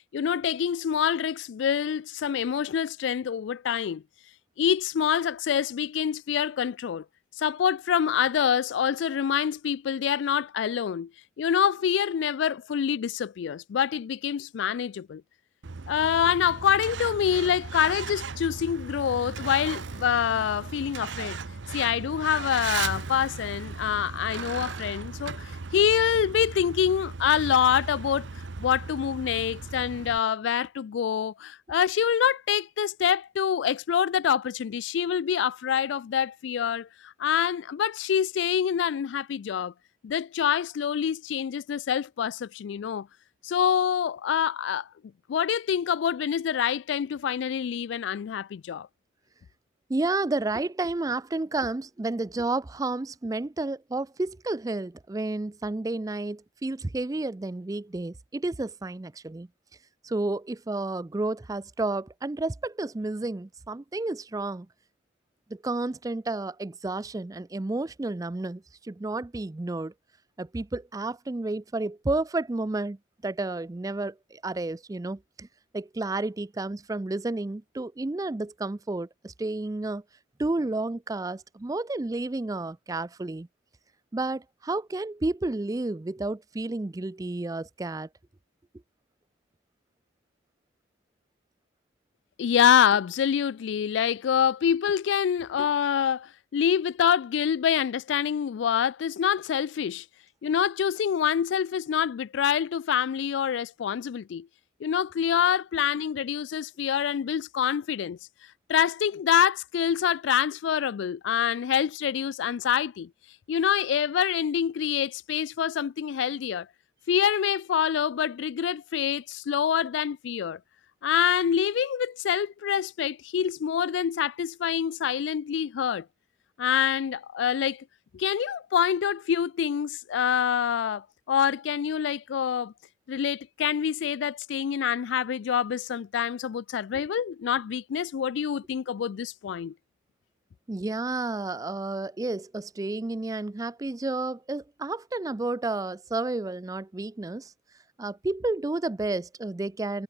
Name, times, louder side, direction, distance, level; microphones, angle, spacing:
voice 1, 0.1-4.0 4.6-7.0 7.4-11.1 11.4-15.2 15.9-21.4 21.7-28.3 28.6-39.7 40.0-43.1 43.4-44.9 45.3-48.9 92.4-100.0 100.4-104.5 104.8-108.2 108.7-113.1 113.5-116.7 117.1-120.6 121.0-126.1 126.6-127.8 128.1-132.7 133.1-139.7, left 8 dB, 70° left, 0.3 m, -26 dB
Truck, 15.6-30.2, right 5 dB, 70° right, 0.8 m, -37 dB
voice 2, 49.9-59.5 60.0-64.7 65.5-69.9 70.4-73.0 73.2-75.5 75.7-80.0 80.4-83.5 84.1-88.1 136.9-137.0 140.7-147.5 148.0-150.0, right 2 dB, 20° right, 0.4 m, -31 dB
head